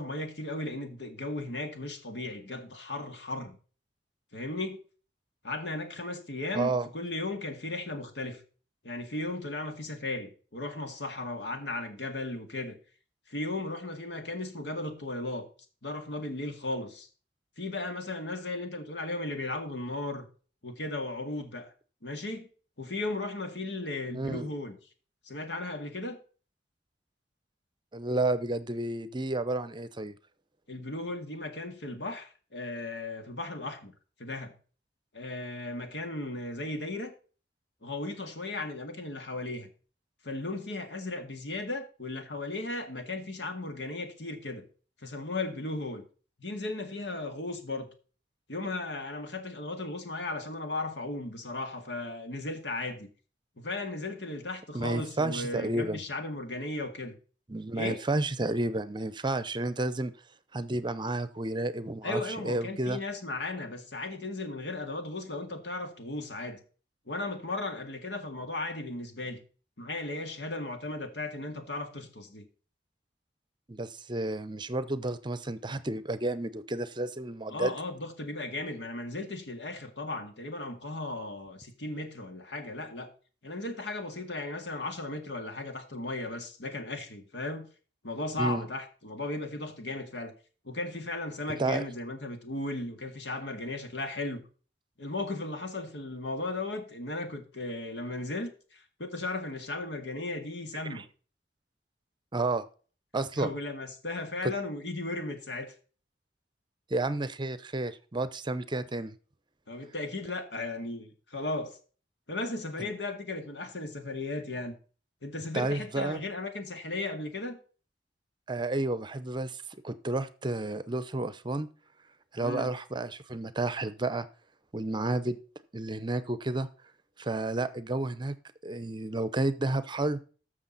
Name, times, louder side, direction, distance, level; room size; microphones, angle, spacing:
voice 1, 0.0-3.6 4.3-4.8 5.4-8.4 8.8-12.8 13.3-15.5 15.8-17.1 17.6-20.3 20.6-21.7 22.0-22.5 22.8-24.8 25.2-26.2 30.7-33.9 34.2-34.6 35.1-37.1 37.8-39.7 40.2-44.6 45.0-46.0 46.4-47.9 48.5-53.1 53.6-57.1 57.7-58.0 62.0-66.6 67.1-69.4 69.8-72.5 77.5-83.1 83.4-87.7 88.0-90.3 90.6-94.4 95.0-101.0 103.3-105.7 109.7-111.8 112.3-114.7 115.2-117.6 122.4-122.7, left 2 dB, 80° left, 2.1 m, -36 dB
voice 2, 6.5-6.9 24.1-24.5 27.9-30.2 54.7-56.0 57.5-60.1 60.5-63.0 73.7-77.7 88.4-88.6 91.6-91.8 100.9-101.0 102.3-102.6 103.1-103.5 106.9-109.1 112.8-112.9 115.5-116.2 118.5-121.7 122.3-124.3 124.7-125.4 125.7-126.7 127.2-128.4 128.6-130.2, right 2 dB, 25° right, 0.7 m, -31 dB
14.0 x 6.4 x 4.1 m
head